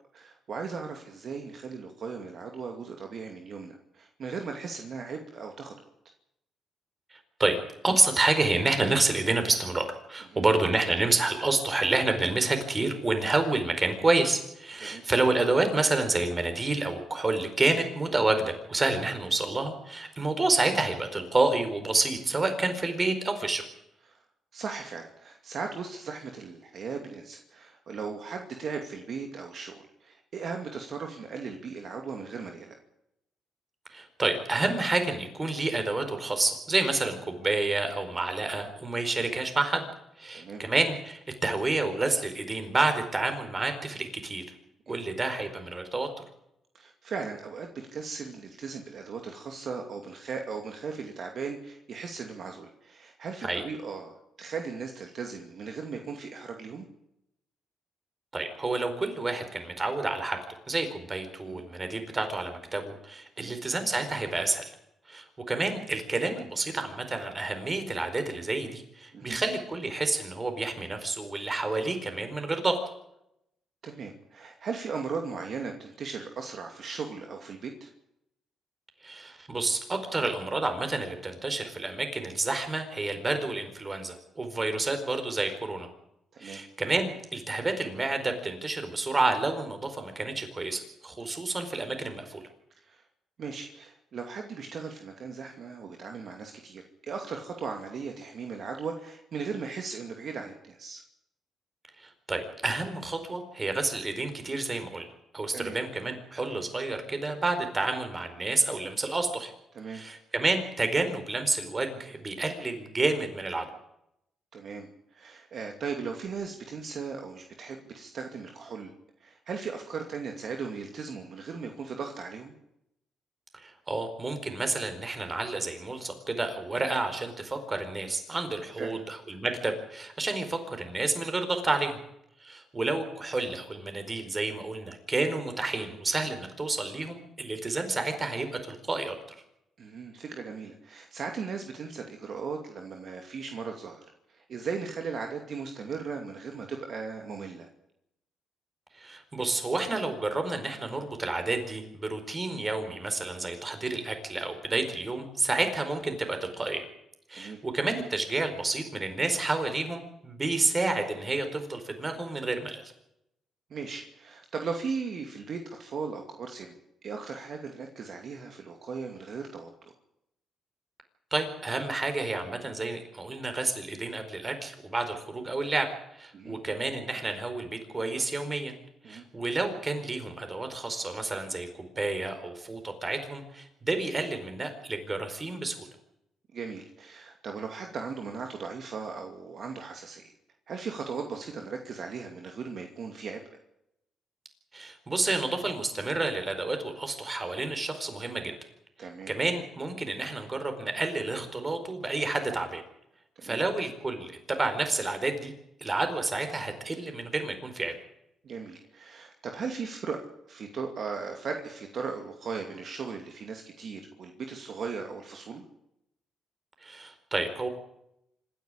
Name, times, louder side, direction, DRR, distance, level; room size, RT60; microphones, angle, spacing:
voice 1, 0.1-5.9 10.3-10.5 14.8-15.0 24.1-24.2 24.5-32.8 40.3-40.6 44.9-45.1 46.7-56.9 61.4-61.6 63.4-63.6 69.1-69.4 73.8-77.9 86.3-86.6 91.2-91.3 92.8-93.0 93.4-101.0 105.5-105.8 109.7-110.0 114.5-118.9 119.2-122.5 128.8-129.0 139.8-147.7 157.3-157.6 163.7-166.8 167.0-169.7 176.3-176.6 179.0-179.2 186.5-190.3 190.7-193.4 199.0-199.3 203.4-203.6 208.4-210.2 210.5-215.6, right 5 dB, 55° right, 3 dB, 2.5 m, -37 dB
voice 2, 7.1-7.6 7.8-23.6 33.9-39.8 40.2-44.4 44.9-46.1 53.4-53.6 58.3-60.4 60.7-64.6 65.1-72.8 79.0-85.9 86.4-92.4 102.0-105.1 105.3-109.5 109.9-113.6 123.5-132.0 132.4-139.2 149.0-156.8 157.3-162.8 171.3-175.9 176.1-178.7 179.1-185.9 194.7-198.5 199.3-202.8 203.4-205.5 205.8-207.9 216.8-217.7, right 2 dB, 25° right, 7 dB, 4.6 m, -29 dB
26.0 x 10.5 x 9.9 m, 0.80 s
cardioid pair, 90°, 0 cm